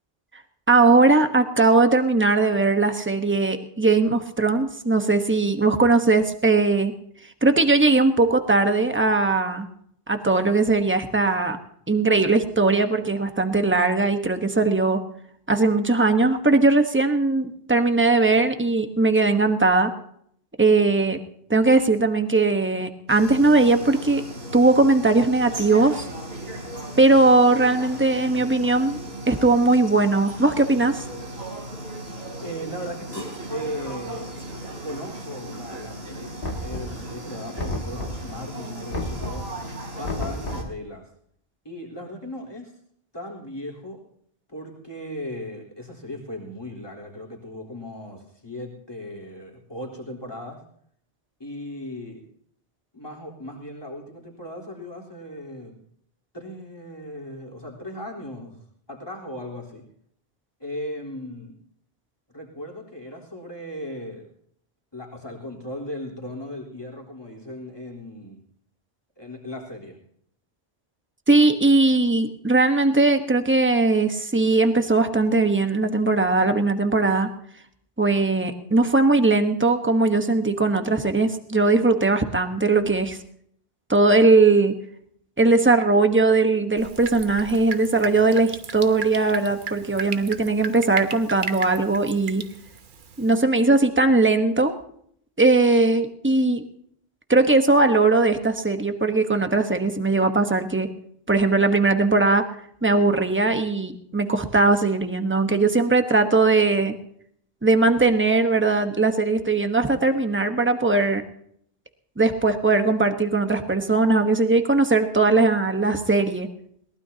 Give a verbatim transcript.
Ahora acabo de terminar de ver la serie Game of Thrones. No sé si vos conoces. Eh, creo que yo llegué un poco tarde a, a todo lo que sería esta increíble historia porque es bastante larga y creo que salió hace muchos años, pero yo recién terminé de ver y me quedé encantada. Eh, tengo que decir también que antes no veía porque tuvo comentarios negativos, pero realmente, en mi opinión, estuvo muy bueno. ¿Vos qué opinás? Eh, la verdad que sí, eh, conozco la, la serie, es editada por George Martin, uno de los autores, basada en novelas. Y la verdad que no es tan viejo porque esa serie fue muy larga, creo que tuvo como siete, ocho temporadas. Y más, o- más bien la última temporada salió hace tres, o sea, tres años atrás o algo así. Em, Recuerdo que era sobre la, o sea, el control del trono del hierro, como dicen en, en, en la serie. Sí, y realmente creo que sí empezó bastante bien la temporada, la primera temporada. Fue, no fue muy lento como yo sentí con otras series. Yo disfruté bastante lo que es todo el, el desarrollo del- de los personajes, el desarrollo de la historia, ¿verdad? Porque obviamente tiene que empezar contando algo y no se me hizo así tan lento. Eh, y creo que eso valoro de esta serie, porque con otras series sí me llegó a pasar que, por ejemplo, en la primera temporada me aburría y me costaba seguir viendo, aunque yo siempre trato de, de mantener, ¿verdad?, la serie que estoy viendo hasta terminar para poder después poder compartir con otras personas o qué sé yo y conocer toda la, la serie.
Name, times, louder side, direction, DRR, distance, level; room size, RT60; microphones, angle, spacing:
voice 1, 0.7-6.9 7.4-9.7 10.1-11.6 11.9-15.0 15.5-19.9 20.6-21.2 21.5-24.2 24.5-26.1 27.0-31.0 71.3-77.3 78.0-83.2 83.9-84.8 85.4-92.4 93.2-94.7 95.4-96.6 97.3-100.9 101.3-102.4 102.8-106.9 107.6-111.2 112.2-116.5, right 3 dB, 10° right, 6 dB, 1.2 m, -19 dB
sound 1, 23.1-40.6, right 1 dB, 90° right, 3.9 m, -36 dB
voice 2, 32.4-34.4 34.8-36.3 36.6-39.5 40.0-41.1 41.6-42.7 43.1-44.0 44.5-50.6 51.4-52.2 52.9-55.8 56.3-58.6 58.9-59.8 60.6-61.6 62.3-64.3 64.9-68.4 69.2-70.0, left 1 dB, 25° left, 0 dB, 3.9 m, -37 dB
Knock, 36.4-37.1 37.6-38.4 38.9-39.5 40.0-40.8, left 1 dB, 60° left, 2.2 m, -31 dB
Drip, 86.8-93.4, right 5 dB, 55° right, 1.1 m, -35 dB
22.0 x 19.0 x 2.8 m, 0.67 s
omnidirectional pair, 1.0 m